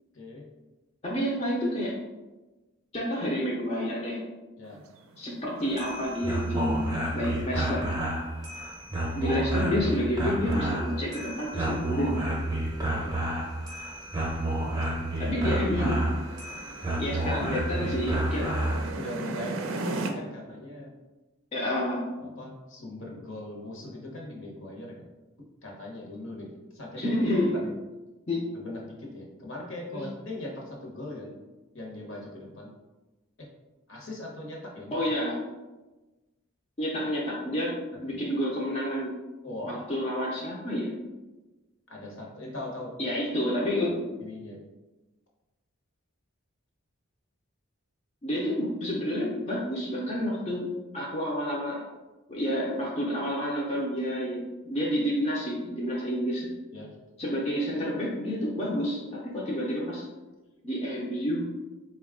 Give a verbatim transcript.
Oke. Tapi yang lain tuh kayak contoh Harry Maguire deh. Ya. Seperti apa dia di layar lebar. Di Leicester dia sebagai back dia bisa ngecek ke depan pasti golin. Tapi di M U ya sekarang better sih mungkin. Ya lumayan kan katanya. Ya. Apa sumber gol musuh itu kan di Maguire kan. Katanya dulu nih. Sampai kapan nih? Berbenah dikit ya. Kemarin kayak Colin dia nyetak satu gol kan, yang dia maju ke depan. Eh, asis atau nyetak ya? Oh iya. Nyetak-nyetak dia nyetak, bikin gol kemenangan. Oh. Waktu lawan siapa ya? Ada satu. Eh, tahu-tahu. Ya itu, tapi ininya. Dia tuh sebenarnya bagus, bahkan waktu aku awal-awal ya waktu awal-awal nonton dia dia di timnas sih, di timnas Inggris. Ya. Sebagai center back dia tuh bagus, tapi kok tiba-tiba pas di M U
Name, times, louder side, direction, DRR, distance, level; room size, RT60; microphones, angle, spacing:
voice 1, 0.1-0.5 4.5-4.8 12.7-13.2 17.1-17.2 18.9-20.9 21.6-21.7 22.2-25.1 25.4-27.1 27.4-27.7 28.5-31.3 31.7-32.7 33.4-33.5 33.9-35.0 37.9-38.1 39.4-40.0 41.9-43.1 43.4-43.9 44.2-44.6 56.7-56.9, left 1 dB, 60° left, -1 dB, 0.9 m, -40 dB
voice 2, 1.0-1.9 2.9-4.2 5.2-7.9 9.1-12.2 15.2-16.0 17.0-18.6 21.5-22.0 27.0-27.5 28.3-28.4 29.9-30.0 34.9-35.4 36.8-37.8 38.0-39.1 39.9-40.9 43.0-43.9 48.2-50.7 50.9-51.8 52.3-54.4 54.6-56.5 57.2-60.0 60.6-61.4, equal, 30° left, -5 dB, 0.6 m, -29 dB
sound 1, 4.7-20.1, right 2 dB, 70° right, 0.4 m, -40 dB
sound 2, 5.6-18.9, right 1 dB, 20° right, 0.7 m, -30 dB
3.9 x 2.3 x 3.6 m, 1.1 s
head